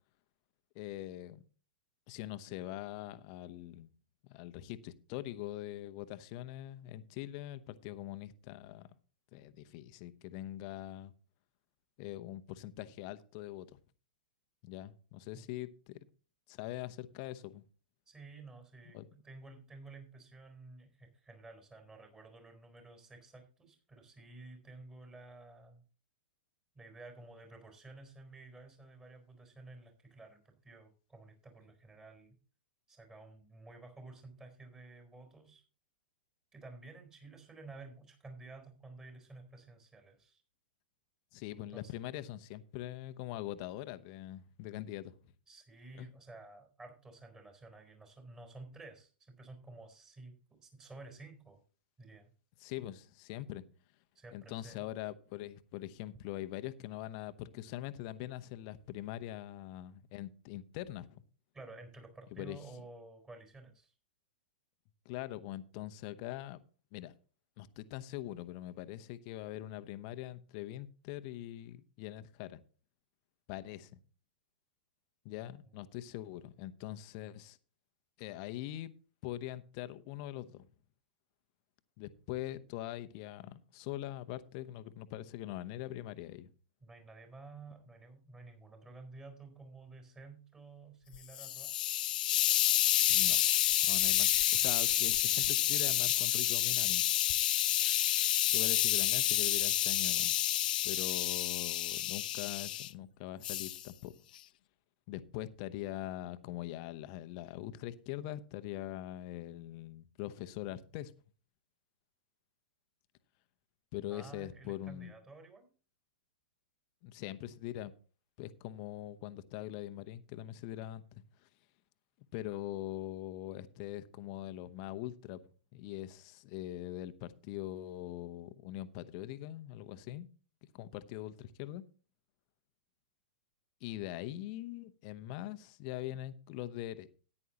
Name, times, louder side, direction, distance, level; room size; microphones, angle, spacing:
voice 1, 0.7-1.4 2.1-3.9 4.2-8.9 9.3-11.1 12.0-13.8 14.6-16.0 16.5-17.6 18.9-19.1 41.3-45.1 46.0-46.1 52.6-53.6 54.3-61.2 62.3-62.6 65.0-66.6 66.9-67.1 67.6-72.6 73.5-74.0 75.2-77.6 78.2-78.9 79.2-80.7 82.0-86.5 93.1-93.4 93.8-97.0 98.5-100.3 100.8-104.1 105.1-111.1 113.9-115.1 117.0-118.0 118.4-121.0 121.4-121.5 122.3-125.4 125.7-130.3 130.6-131.8 133.8-137.1, left 14 dB, 45° left, 0.9 m, -42 dB
voice 2, 18.1-25.8 26.7-32.4 32.9-35.6 36.5-40.4 41.7-41.9 45.5-51.6 52.0-52.3 54.1-54.9 61.5-63.9 75.7-75.8 86.8-91.7 114.1-115.7, right 3 dB, 15° right, 4.0 m, -52 dB
Hiss, 91.1-102.9 103.4-103.8, left 13 dB, 60° left, 0.4 m, -29 dB
14.0 x 9.8 x 2.9 m
hypercardioid pair, 110°, 5 cm